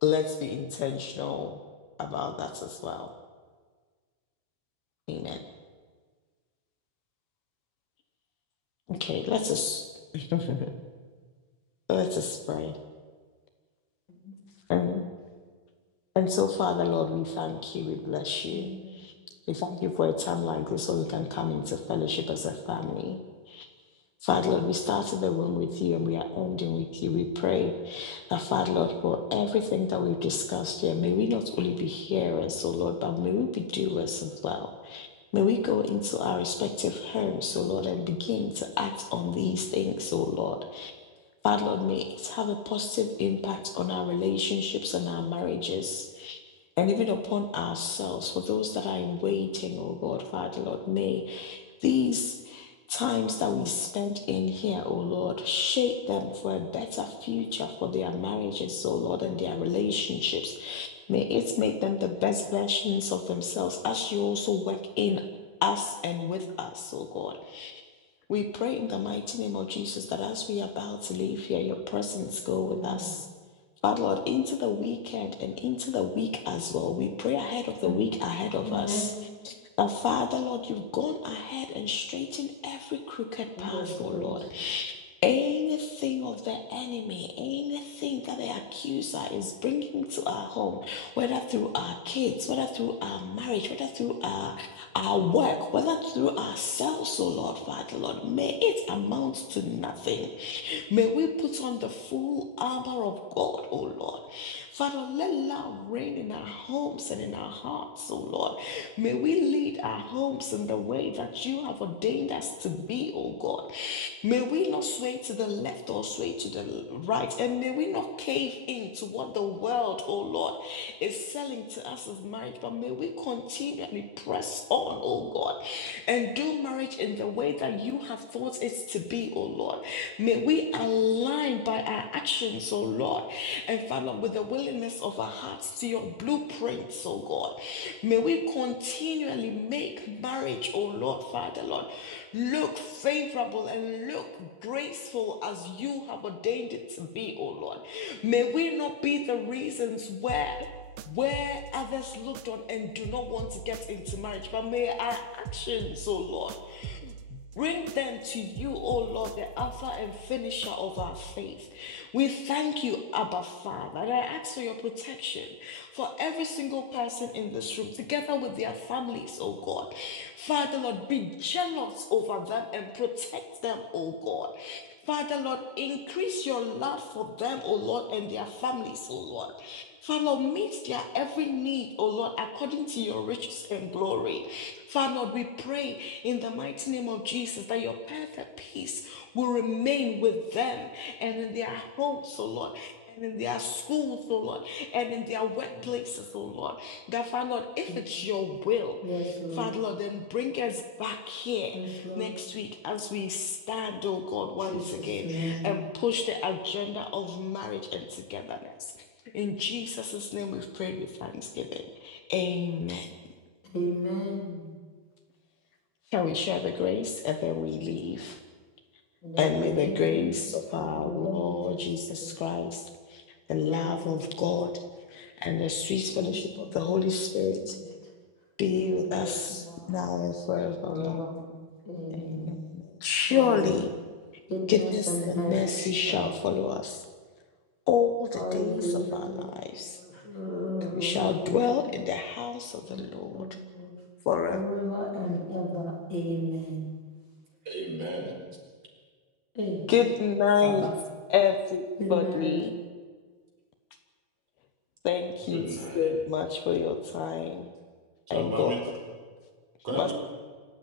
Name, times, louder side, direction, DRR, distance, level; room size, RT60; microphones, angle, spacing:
voice 1, 0.0-1.6 2.0-3.1 5.1-5.4 8.9-9.8 10.1-10.7 11.9-12.7 14.7-15.0 16.2-19.1 19.5-23.2 23.5-23.7 24.2-35.1 35.3-40.9 41.4-46.4 46.8-65.2 65.6-67.8 68.3-73.3 73.8-79.1 79.5-84.9 85.2-150.7 151.1-157.1 157.6-199.0 199.6-208.9 209.3-213.1 216.1-218.4 219.4-223.2 223.5-224.7 225.1-227.8 228.6-231.2 232.2-233.9 234.7-237.0 237.9-239.3 239.5-240.0 240.8-243.5 244.3-244.6 249.9-250.8 251.3-251.8 252.1-252.7 255.0-255.6 256.0-257.6 258.3-258.7 259.9-260.1, left 7 dB, 70° left, 8 dB, 2.9 m, -30 dB
voice 2, 18.5-19.0 72.6-73.1 75.5-75.6 77.8-78.0 78.6-79.1 83.6-84.5 195.6-195.9 197.9-198.0 199.0-199.7 201.7-202.3 204.6-205.8 213.6-214.8 219.2-220.3 220.8-222.0 222.2-222.4 223.5-224.6 226.1-227.9 228.7-230.0 230.9-232.6 233.0-233.8 234.5-236.6 238.3-241.7 242.9-244.0 244.5-246.9 249.5-250.1 250.6-250.9 252.0-252.6, left 1 dB, 30° left, 0 dB, 4.0 m, -34 dB
sound 1, 150.3-152.8 153.0-158.3 158.6-161.4, right 8 dB, 75° right, 2.0 m, -42 dB
voice 3, 247.6-248.4 255.5-256.1 258.3-258.8 259.8-260.1, right 1 dB, 40° right, 2 dB, 5.0 m, -33 dB
26.0 x 15.0 x 9.3 m, 1.5 s
omnidirectional pair, 4.9 m